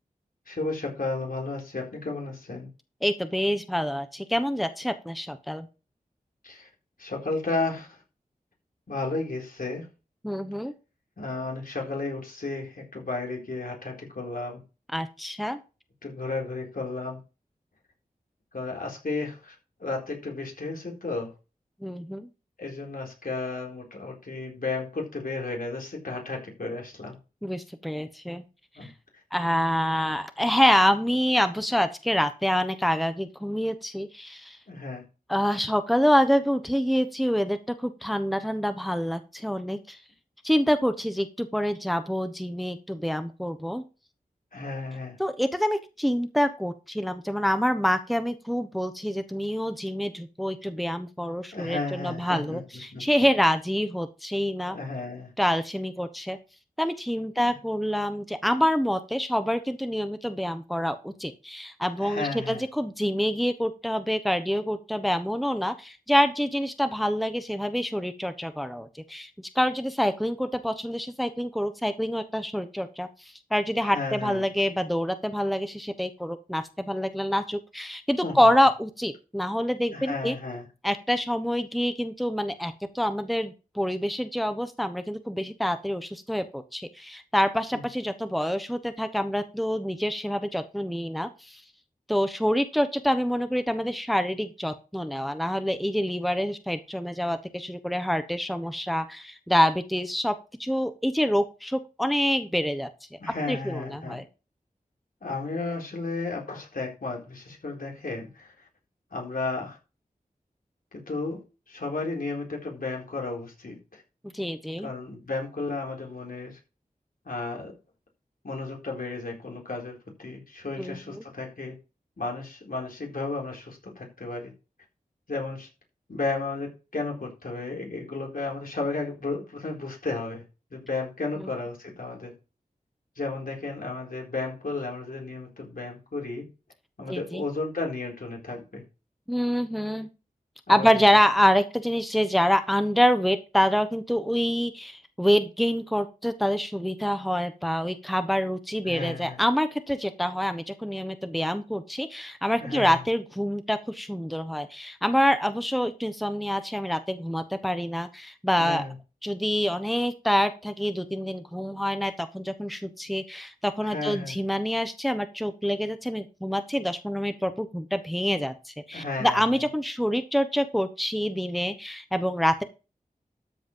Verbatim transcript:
শুভ সকাল। ভালো আছি। আপনি কেমন আছেন? এই তো বেশ ভালো আছি। কেমন যাচ্ছে আপনার সকাল? সকালটা ভালোই গেছে। হুম, হুম। আ অনেক সকালেই উঠছি। একটু বাইরে গিয়ে হাঁটাহাঁটি করলাম। আচ্ছা। একটু ঘোরাঘুরি করলাম। কা আজকে রাতে একটু বৃষ্টি হয়েছে তো, হুম, হুম। এজন্য আজকে আর মোটামুটি ব্যায়াম করতে বের হই নাই। জাস্ট একটু হাঁটাহাঁটি করে আসলাম। বুঝতে পেরেছি। হুম, আ হ্যাঁ, আমি অবশ্য আজকে রাতে অনেক আগাআগি ঘুমিয়েছি। হ্যাঁ, আ সকালেও আগাআগি উঠে গিয়েছি। ওয়েদারটা খুব ঠান্ডা, ঠান্ডা ভাল লাগছে অনেক। চিন্তা করছি যে একটু পরে যাবো জিমে একটু ব্যায়াম করব। হ্যাঁ, হ্যাঁ, তো এটাতে আমি একটু চিন্তা করছিলাম। যেমন আমার মাকে আমি খুব বলছি যে, "তুমিও জিমে ঢুকো, একটু ব্যায়াম করো, শরীরের হ্যাঁ, জন্য হ্যাঁ, হ্যাঁ, ভালো।" সে রাজি হচ্ছেই না। হ্যাঁ, একটু আলসেমি করছে। তো আমি চিন্তা করলাম যে আমার মতে সবার কিন্তু নিয়মিত ব্যায়াম করা উচিত। এবং হ্যাঁ, সেটা হ্যাঁ, যে খুব জিমে গিয়ে করতে হবে, কার্ডিও করতে হবে এমনও না। যার যে জিনিসটা ভাল লাগে সেভাবেই শরীরচর্চা করা উচিত। কারো যদি সাইক্লিং করতে পছন্দ সে সাইক্লিং করুক। সাইক্লিংও একটা শরীরচর্চা। কারো যদি হ্যাঁ, হাঁটতে ভাল হ্যাঁ। লাগে বা দৌড়াতে ভাল লাগে সে সেটাই করুক। নাচতে ভাল লাগলে নাচুক। কিন্তু করা উচিত। না হলে দেখবেন হ্যাঁ, কি হ্যাঁ, একটা সময় গিয়ে কিন্তু মানে একে তো আমাদের পরিবেশের যে অবস্থা আমরা কিন্তু খুব বেশি তাড়াতাড়ি অসুস্থ হয়ে পড়ছি। তার পাশাপাশি যত বয়স হতে থাকে আমরা তো নিজের সেভাবে যত্ন নিই না। তো শরীরচর্চাটা আমি মনে করি এটা আমাদের শারীরিক যত্ন নেওয়া। না হলে এই যে লিভারের ফ্যাট জমে যাওয়া থেকে শুরু করে হার্টের সমস্যা, ডায়াবেটিস সবকিছু এই যে রোগ-শোক অনেক বেড়ে যাচ্ছে। হ্যাঁ, আপনার কি হ্যাঁ, মনে হ্যাঁ। হয়? আমিও আসলে আপনার সাথে একমত। বিশেষ করে দেখেন, আমরা কিন্তু সবারই নিয়মিত একটা ব্যায়াম করা উচিত। জি, জি। কারণ ব্যায়াম করলে আমাদের মনের আ মনোযোগটা বেড়ে যায় কোনো কাজের প্রতি। হুম, শরীরটা হুম। সুস্থ থাকে। মানস মানসিকভাবেও আমরা সুস্থ থাকতে পারি। যেমন স ব্যায়াম আমাদের কেন করতে হবে? এ এগুলোকে আমাদের সবাইকে আগে প্র প্রথম এ বুঝতে হবে যে ব্যায়াম কেন হুম, করা উচিত আমাদের? যেমন দেখেন আমাদের ব্যায়াম করলে আমরা যদি নিয়মিত ব্যায়াম করি, জি, আমাদের জি। ওজনটা নিয়ন্ত্রণে থাকবে। হুম, হুম। আবার আমাদের যারা আরেকটা জিনিস যে যারা আন্ডার ওয়েট তারাও কিন্তু ওই ওয়েট গেইন করতে তাদের সুবিধা হয় বা ওই খাবার রুচি বেড়ে হ্যাঁ, যায়। হ্যাঁ, আমার ক্ষেত্রে যেটা হয় আমি যখন নিয়মিত ব্যায়াম করছি, আমার কিন্তু হ্যাঁ, রাতের ঘুমটা খুব সুন্দর হয়। আমার অবশ্য একটু ইনসমনিয়া আছে, আমি রাতে ঘুমাতে পারি না বা হ্যাঁ, যদি অনেক টায়ার্ড থাকি দুই তিন দিন ঘুম হয় নাই তখন যখন শুচ্ছি, তখন হয়তো হ্যাঁ, হ্যাঁ, ঝিমানি আসছে, আমার চোখ লেগে যাচ্ছে, আমি ঘুমাচ্ছি দশ পনেরো মিনিট পর, পর ঘুমটা ভেঙে যাচ্ছে। হ্যাঁ, কিন্তু হ্যাঁ, আমি হ্যাঁ, যখন শরীরচর্চা করছি দিনে এবং রাতে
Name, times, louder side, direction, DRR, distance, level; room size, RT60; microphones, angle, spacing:
voice 1, 0.5-2.7 6.4-6.7 7.0-8.0 8.9-9.9 11.2-14.6 16.0-17.2 18.5-21.3 22.6-27.2 28.8-28.9 34.7-35.0 44.5-45.2 51.5-52.6 52.9-53.0 54.7-55.3 57.4-57.6 62.0-62.6 73.8-74.4 78.2-78.5 79.9-80.7 87.7-87.9 103.2-104.2 105.2-108.5 109.1-109.8 110.9-111.4 111.7-114.0 114.8-116.6 117.3-117.7 118.4-121.8 122.2-124.5 125.3-125.7 126.1-130.4 130.7-132.3 133.2-136.4 137.0-138.8 140.7-140.9 148.8-149.4 152.6-153.0 158.6-159.0 163.8-164.4 168.9-169.6, left 3 dB, 75° left, -1 dB, 4.1 m, -33 dB
voice 2, 3.0-5.7 10.2-10.7 14.9-15.6 21.8-22.3 27.4-28.4 29.3-34.6 35.3-40.0 40.4-43.8 45.2-54.8 55.4-56.4 56.8-69.3 69.5-80.4 80.8-91.6 92.1-100.3 100.6-103.2 103.5-104.2 114.3-114.9 120.8-121.0 137.1-137.4 139.3-140.1 140.7-158.8 159.2-172.6, equal, ahead, 9 dB, 1.0 m, -26 dB
13.0 x 4.9 x 5.6 m, 0.32 s
wide cardioid pair, 45°, 15 cm